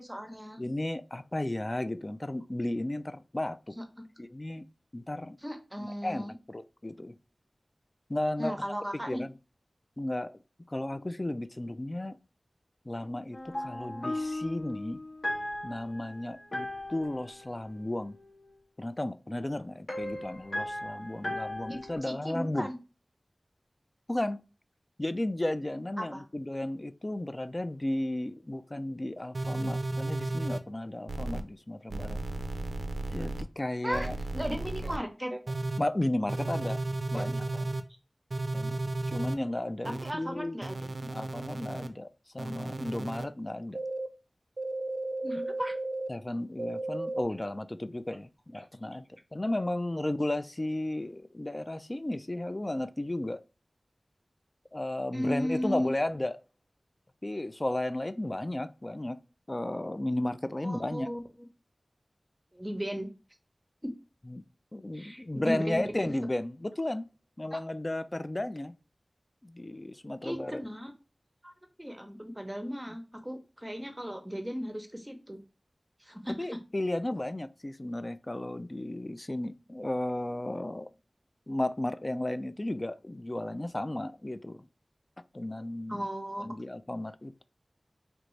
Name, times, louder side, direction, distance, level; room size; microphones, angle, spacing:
voice 1, 0.0-0.6 3.8-4.0 5.4-6.3 8.4-9.2 21.7-22.7 26.0-26.2 33.8-35.5 37.1-37.6 39.8-40.9 45.2-45.8 55.1-55.9 60.6-61.2 62.5-63.1 63.8-63.9 64.9-65.7 66.0-66.1 67.5-67.6 70.2-70.9 71.4-71.5 71.8-75.4 76.0-76.3 85.9-86.4, equal, 15° right, 0.7 m, -36 dB
voice 2, 0.6-3.7 4.2-4.6 4.9-5.4 5.8-7.1 8.1-8.6 9.1-9.3 10.0-10.4 10.7-12.2 12.9-15.0 15.6-18.2 18.8-22.7 24.1-24.4 25.0-32.2 33.1-34.2 35.8-36.8 37.1-37.5 38.5-38.8 39.1-40.6 41.0-43.8 46.1-49.1 49.3-53.4 54.7-56.4 57.2-59.2 59.5-61.1 64.3-64.4 64.7-67.1 67.4-68.7 69.4-70.6 76.4-80.9 81.5-84.7 85.3-86.1 86.4-87.4, left 1 dB, 35° left, 0.3 m, -34 dB
sound 1, 13.3-18.5 19.9-22.0, left 1 dB, 55° left, 1.0 m, -37 dB
sound 2, 29.3-30.6 31.1-31.4 31.9-33.4 33.9-35.0 35.5-35.8 36.3-37.8 38.3-39.3 39.8-40.1 40.6-41.9 42.4-43.2 43.7-44.1 44.6-46.1 46.6-47.2, right 2 dB, 70° right, 0.4 m, -34 dB
3.4 x 2.6 x 3.0 m
wide cardioid pair, 40°, 0 cm